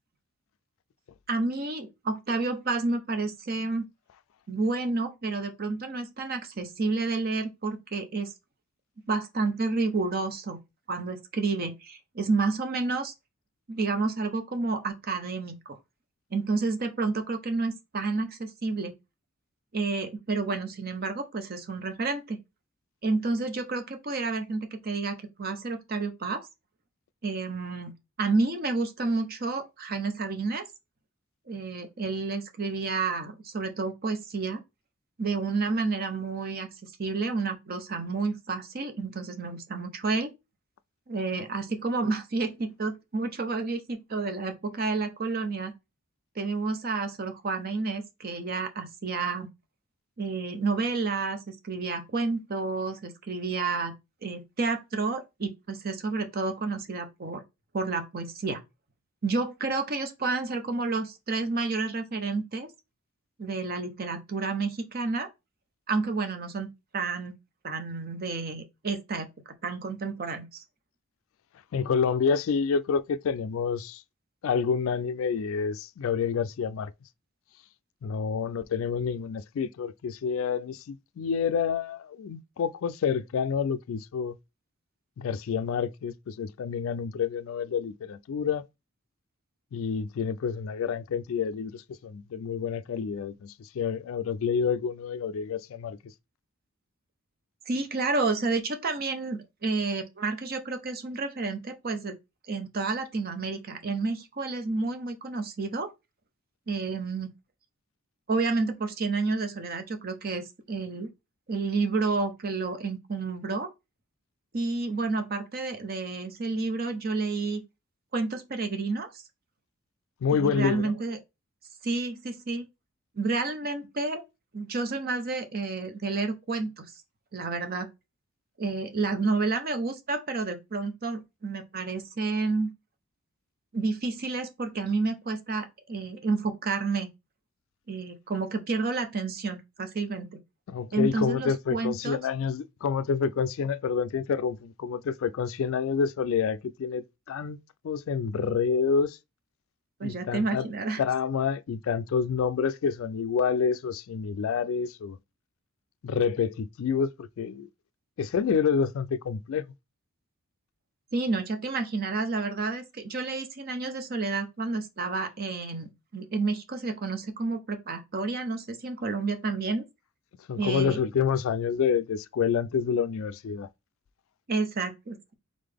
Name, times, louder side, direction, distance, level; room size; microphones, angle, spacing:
voice 1, 1.3-3.9 4.5-8.3 9.1-10.6 10.9-13.1 13.7-15.8 16.3-18.9 19.7-22.4 23.0-26.5 27.2-27.9 28.2-30.7 31.5-34.6 35.2-36.7 37.0-40.3 41.1-45.7 46.4-49.5 50.2-53.9 54.2-57.4 57.7-58.6 59.2-62.7 63.4-65.3 65.9-66.7 66.9-67.3 67.6-69.3 69.6-70.6 97.7-102.1 102.5-105.9 106.7-107.3 108.3-111.1 111.5-113.7 114.5-117.6 118.1-119.1 120.3-121.2 121.8-122.6 123.2-124.2 124.5-126.9 127.3-127.9 128.6-132.7 133.7-137.1 137.9-140.4 140.9-142.2 150.0-151.0 161.1-169.8 170.6-171.0 174.5-175.3, right 3 dB, 45° right, 0.7 m, -30 dB
voice 2, 71.7-74.0 74.4-76.9 78.0-84.3 85.2-88.6 89.7-96.0 120.2-120.9 140.7-149.2 150.0-150.7 151.0-155.2 156.0-157.7 158.2-159.6 170.5-173.7, left 6 dB, 65° left, 0.3 m, -28 dB
3.8 x 3.7 x 3.4 m
head